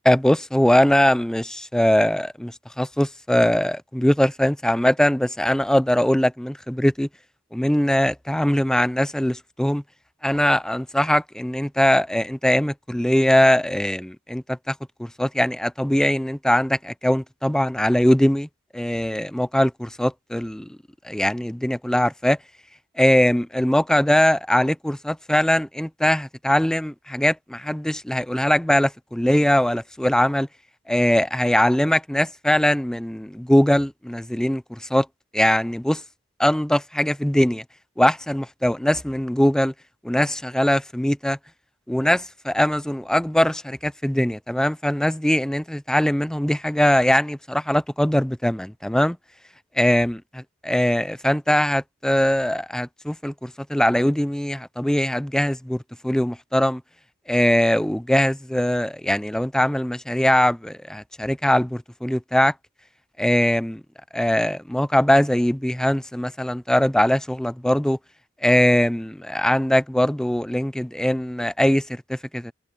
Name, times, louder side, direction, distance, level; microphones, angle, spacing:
voice 1, 0.0-7.1 7.5-9.8 10.2-14.7 15.0-18.5 18.7-20.7 21.0-22.4 23.0-30.5 30.9-35.1 35.3-36.0 36.4-37.6 38.0-39.7 40.0-41.4 41.9-49.2 49.8-50.2 50.7-56.8 57.3-62.5 63.2-63.8 64.1-68.0 68.4-72.5, equal, 5° left, 0.4 m, -21 dB
head